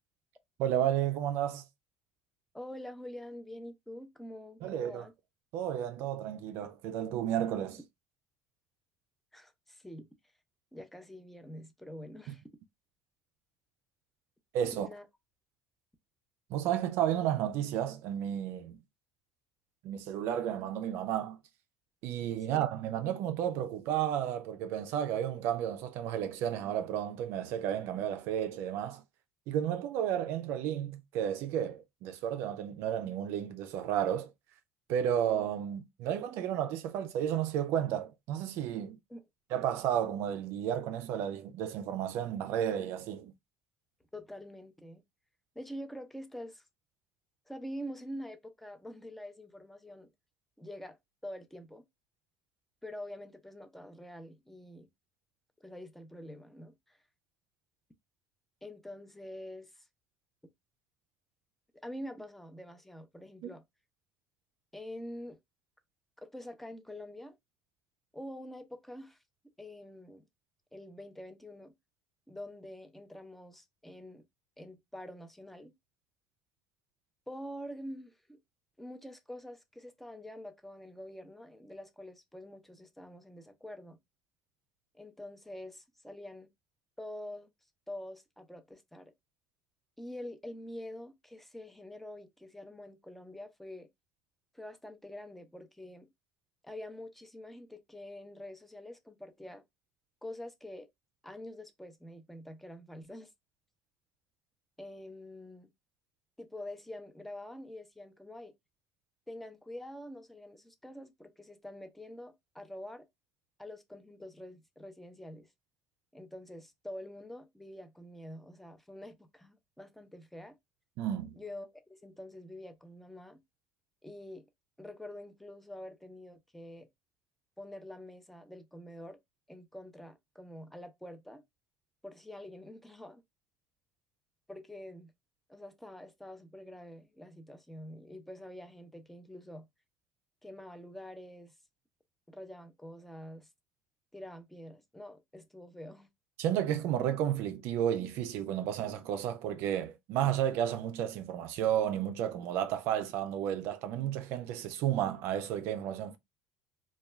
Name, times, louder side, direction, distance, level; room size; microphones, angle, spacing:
voice 1, 0.6-1.6 4.6-5.1 5.5-7.8 12.3-12.4 14.5-14.9 16.5-18.8 19.8-21.4 22.0-29.0 29.5-34.3 34.9-39.0 39.5-43.3 63.4-63.5 121.0-121.4 146.4-156.2, right 10 dB, 70° right, 0.4 m, -32 dB
voice 2, 2.5-5.1 9.3-10.1 10.7-12.4 14.7-15.1 22.4-22.6 39.1-39.2 44.1-45.0 45.6-46.6 47.5-50.1 50.6-51.8 52.8-54.9 55.6-57.0 58.6-59.9 61.7-63.6 64.7-65.4 66.2-67.3 68.1-69.2 69.6-70.2 70.7-71.7 72.3-74.2 74.6-75.7 77.3-78.4 78.8-84.0 84.9-86.5 87.0-87.5 87.9-89.1 90.0-93.9 94.5-96.1 96.6-99.6 100.2-100.9 101.2-103.3 104.8-105.7 106.4-108.5 109.3-113.0 113.6-115.5 116.1-120.6 121.4-123.4 124.0-124.4 124.8-126.9 127.6-129.2 129.5-131.4 132.0-133.2 134.5-135.1 135.5-139.7 140.4-141.5 142.3-143.5 144.1-146.1, left 1 dB, 5° left, 0.6 m, -46 dB
2.2 x 2.2 x 3.0 m
supercardioid pair, 85°, 4 cm